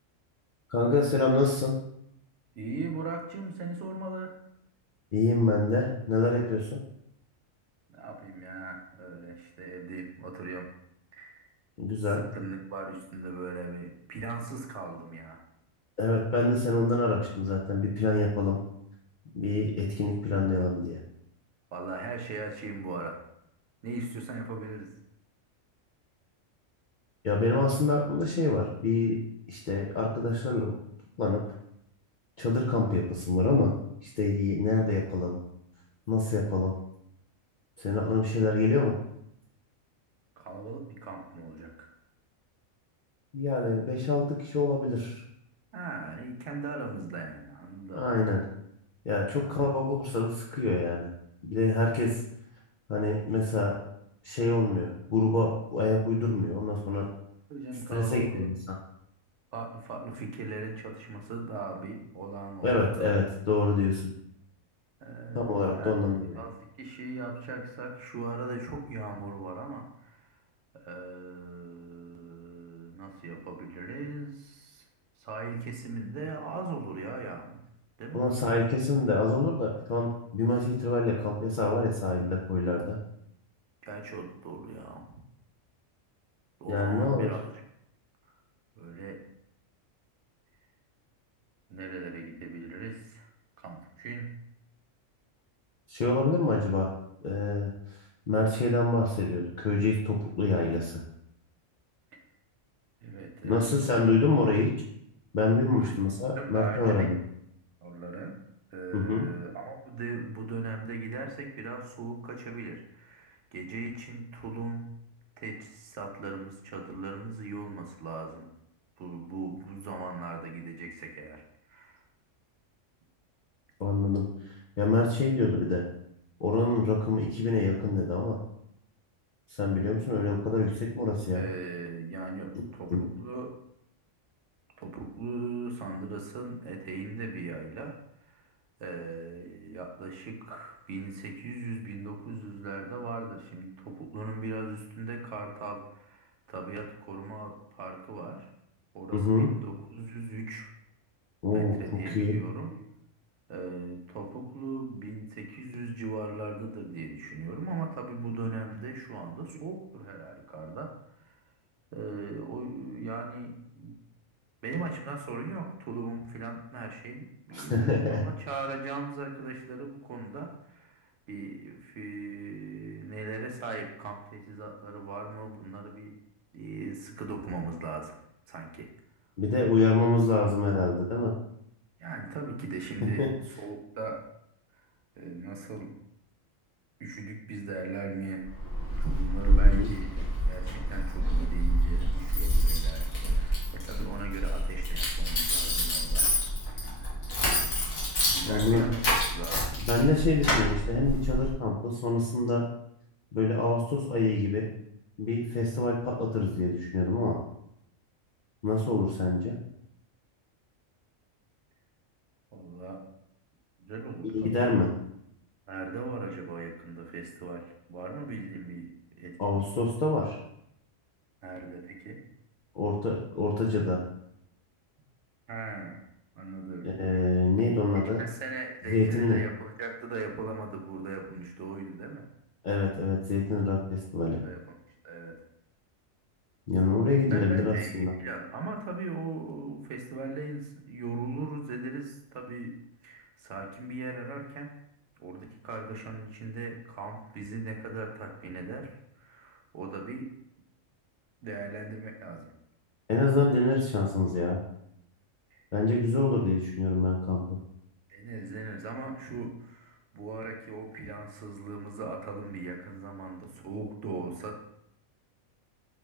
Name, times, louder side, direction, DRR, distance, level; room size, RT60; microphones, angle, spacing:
voice 1, 0.7-1.7 5.1-6.8 11.8-12.2 16.0-18.6 19.3-21.0 27.2-29.1 29.5-30.7 31.2-31.4 32.4-33.7 34.0-35.4 36.1-36.7 37.8-38.9 43.3-45.2 47.9-48.4 49.1-51.1 51.4-52.2 52.9-53.7 54.2-57.0 57.9-58.5 62.6-64.1 65.3-66.4 78.1-83.0 86.7-87.3 95.9-96.9 97.2-97.7 98.3-101.0 103.4-104.7 105.3-107.2 108.9-109.3 123.8-125.8 126.4-128.4 129.5-131.4 132.9-133.0 149.1-149.5 151.4-151.8 152.1-152.4 167.5-168.2 179.4-181.3 183.2-183.3 189.5-189.9 198.5-198.8 199.8-202.6 203.3-204.7 205.2-207.4 208.6-209.6 214.3-214.9 219.4-220.4 222.8-224.0 226.8-228.2 228.9-229.4 232.6-234.4 236.7-238.1 253.1-254.6 255.7-257.4, left 3 dB, 65° left, -1 dB, 0.4 m, -26 dB
voice 2, 2.6-4.4 7.9-10.7 11.1-11.5 12.1-15.4 21.7-23.2 23.8-24.9 38.3-38.4 40.4-41.9 45.7-48.0 49.3-49.7 57.5-58.5 59.5-63.2 65.0-70.4 70.7-74.8 75.2-77.6 78.0-78.2 83.8-85.0 86.6-87.6 88.8-89.2 91.7-93.3 93.6-94.3 102.1-102.2 103.0-104.1 105.8-105.9 106.3-107.1 107.8-108.4 108.7-114.9 115.4-118.5 119.0-122.0 131.3-133.5 134.8-137.9 138.2-138.4 138.8-148.5 148.9-150.7 151.5-152.9 153.5-161.4 161.9-164.0 164.6-176.1 176.5-178.1 178.5-178.9 182.0-184.3 184.7-184.8 185.2-185.9 187.0-188.5 189.0-190.1 190.4-196.3 196.8-197.1 198.3-199.0 199.3-199.7 212.5-213.0 213.8-214.9 215.7-218.9 219.2-219.6 221.4-222.2 225.5-226.0 226.4-227.3 228.0-232.3 234.3-234.6 235.0-235.3 237.1-242.8 243.0-244.7 245.2-250.3 251.4-252.5 255.5-255.6 258.1-264.6, right 3 dB, 65° right, 3 dB, 0.9 m, -39 dB
Keys jangling, 188.4-201.5, equal, 85° left, 1.5 m, -27 dB
3.6 x 3.1 x 3.3 m, 0.75 s
omnidirectional pair, 1.4 m